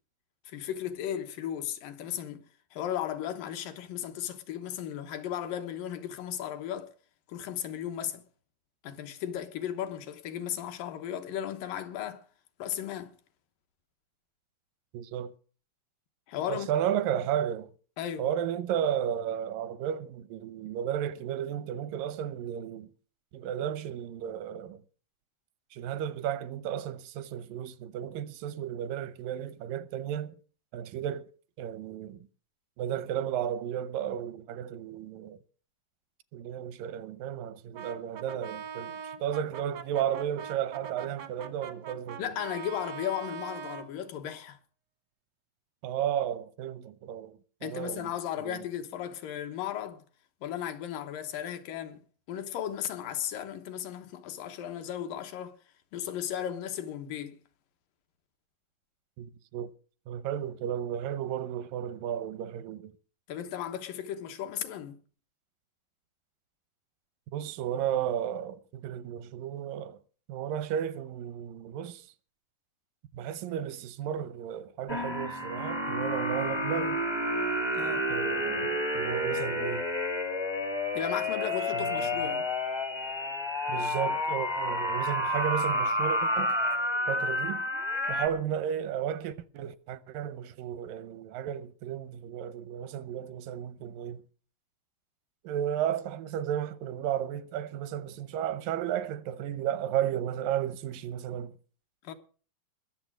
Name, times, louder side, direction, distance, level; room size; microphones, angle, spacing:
voice 1, 0.5-2.4 2.7-6.9 7.3-8.2 8.8-12.2 12.6-13.1 16.3-16.7 18.0-18.3 42.2-44.6 47.6-50.0 50.4-52.0 52.3-55.6 55.9-57.4 63.3-65.0 77.7-78.1 80.9-82.5 102.0-102.1, left 10 dB, 85° left, 2.9 m, -35 dB
voice 2, 14.9-15.3 16.5-17.7 18.2-22.9 23.3-24.8 25.7-30.3 30.7-31.3 31.6-32.2 32.8-35.4 36.3-42.3 45.8-48.1 48.4-48.6 59.2-59.7 60.1-62.9 67.3-70.0 70.3-72.1 73.1-77.0 78.1-79.9 81.7-82.3 83.7-86.6 87.1-87.6 88.1-94.2 95.4-101.6, right 10 dB, 85° right, 2.5 m, -33 dB
Brass instrument, 37.7-43.9, right 7 dB, 65° right, 1.0 m, -42 dB
sound 1, 74.9-88.3, left 1 dB, 35° left, 0.4 m, -30 dB
21.0 x 7.3 x 6.2 m
omnidirectional pair, 3.8 m